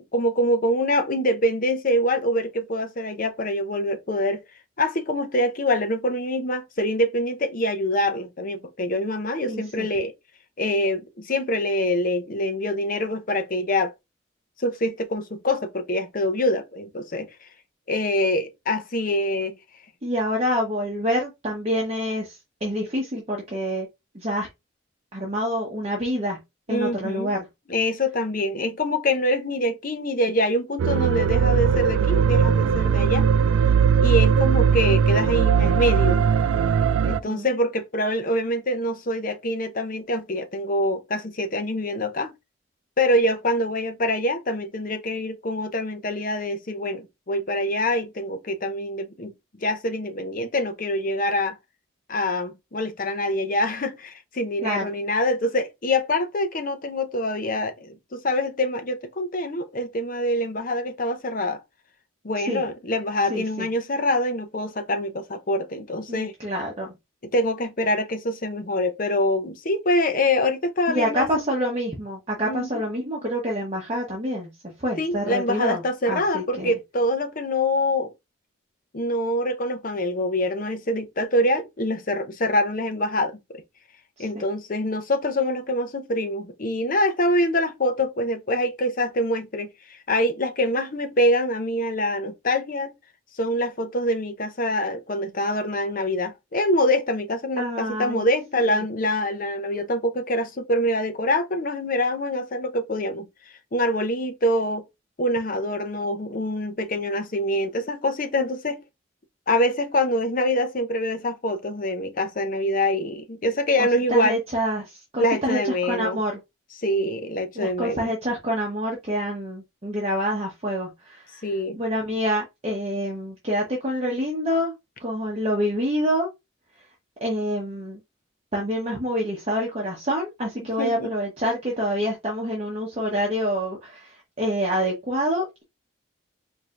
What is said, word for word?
como, como con una independencia igual o ver qué puedo hacer allá para yo volver poder, así como estoy aquí, valerme por mí misma, ser independiente y ayudarlos también, porque yo a mi mamá, yo Y siempre sí. le, eh, siempre le, le, le envío dinero pues para que ella subsiste con sus cosas, porque ella quedó viuda, pues entonces, eh, así, eh, Y ahora volver también es, es difícil porque ya has armado una vida en otro ujú, lugar. eso también, es como que no eres ni de aquí ni de allá, hay un punto donde dejas de ser de aquí, dejas de ser de allá, y es como que quedas ahí en el medio. Mm, Entonces, porque probable obviamente no soy de aquí netamente, aunque ya tengo casi siete años viviendo acá, pero yo cuando vaya para allá también tendría que ir con otra mentalidad de decir, bueno, voy para allá y tengo que también inde ya ser independiente, no quiero llegar a a molestar a nadie allá sin dinero claro, ni nada. Entonces, y aparte de que no tengo todavía, eh, tú sabes el tema, yo te conté, ¿no? El tema de la embajada que estaba cerrada. sí, Bueno, la embajada sí, tiene un sí, año cerrada y no puedo sacar mi pasaporte, mm, entonces claro. tengo que esperar a que eso se mejore, pero sí, pues, eh, ahorita estaba Y viendo acá hace pasó lo mismo, acá pasó lo ujú. mismo, creo que la embajada también se fue, Sí, se la embajada está retiró, cerrada así porque que todos los que no no reconozcan el gobierno ese dictatorial, les cer cerraron las embajadas, pues. sí, Entonces, nosotros somos los que más sufrimos. Y nada, estaba viendo las fotos, pues, después ahí quizás te muestre. Ahí las que más me pegan a mí a la nostalgia son las fotos de mi casa cuando estaba adornada en Navidad. Es modesta, mi casa es una casita ay, modesta, la sí, la la Navidad tampoco es que era súper mega decorada, pero nos esmerábamos en hacer lo que podíamos. Un arbolito, unos adornos, un pequeño nacimiento, esas cositas. Entonces, a veces cuando es Navidad siempre veo esas fotos de mi casa de Navidad y yo sé que ya no es cositas igual, hechas, las echo cositas de hechas con menos. amor, Sí, la echo de las cosas menos. hechas con amor quedan grabadas a fuego. Sí, Bueno, amiga, em, quédate con lo lindo, con lo vivido. em, También me has movilizado el corazón, así que voy a aprovechar que todavía estamos en un uso horario eh, adecuado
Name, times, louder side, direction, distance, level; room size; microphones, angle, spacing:
voice 1, 0.0-4.4 4.8-10.1 10.6-13.9 14.6-17.3 17.9-19.6 26.7-27.3 27.7-33.3 34.0-36.2 37.0-42.3 43.0-49.3 49.6-51.6 52.1-61.6 62.2-66.3 67.3-71.3 72.4-72.8 75.0-78.1 78.9-83.6 84.2-92.9 93.4-103.3 103.7-104.8 105.2-108.8 109.5-114.4 115.2-116.2 116.8-118.1 121.4-121.8 130.8-131.1, left 1 dB, 40° left, 0.6 m, -25 dB
voice 2, 9.5-9.9 20.0-23.9 24.1-24.5 25.1-26.4 26.7-27.5 37.1-37.5 54.6-54.9 62.5-62.6 63.3-63.7 66.1-66.9 70.9-76.7 84.2-84.4 97.6-98.2 98.7-98.8 113.8-116.4 117.6-121.5 121.8-124.7 125.0-126.3 127.2-128.0 128.5-135.6, equal, 30° right, 0.9 m, -27 dB
sound 1, 30.8-37.2, right 7 dB, 75° right, 0.3 m, -19 dB
4.7 x 2.7 x 2.5 m
head